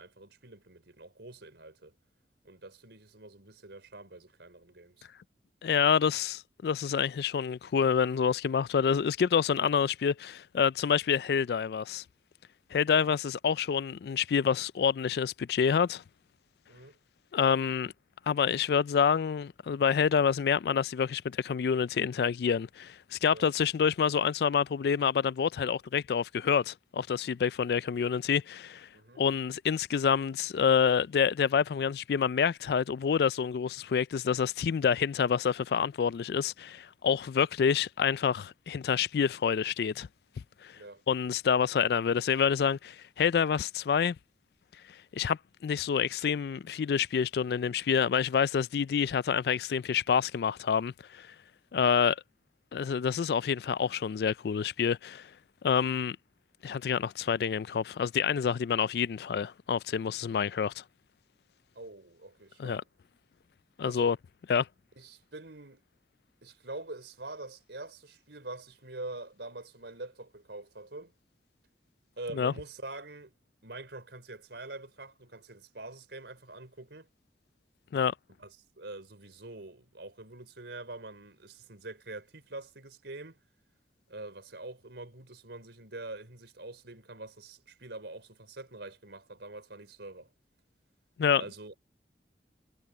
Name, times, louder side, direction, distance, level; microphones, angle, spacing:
voice 1, 0.0-1.9 2.4-5.1 12.8-13.1 16.7-17.0 23.3-23.5 28.9-29.2 40.7-41.0 61.7-62.8 63.8-64.1 65.0-65.8 66.4-71.1 72.2-73.3 73.6-77.1 78.4-83.4 84.1-90.3 91.4-91.8, right 2 dB, 85° right, 4.1 m, -45 dB
voice 2, 5.6-12.0 12.7-16.0 17.3-17.9 18.3-28.9 29.2-40.1 40.6-40.8 41.1-44.2 45.1-51.3 51.7-52.2 52.7-55.3 55.6-56.2 56.6-60.8 62.6-62.8 63.8-64.2 64.5-64.7 72.3-72.5 77.9-78.1 91.2-91.4, left 7 dB, 65° left, 0.3 m, -27 dB
head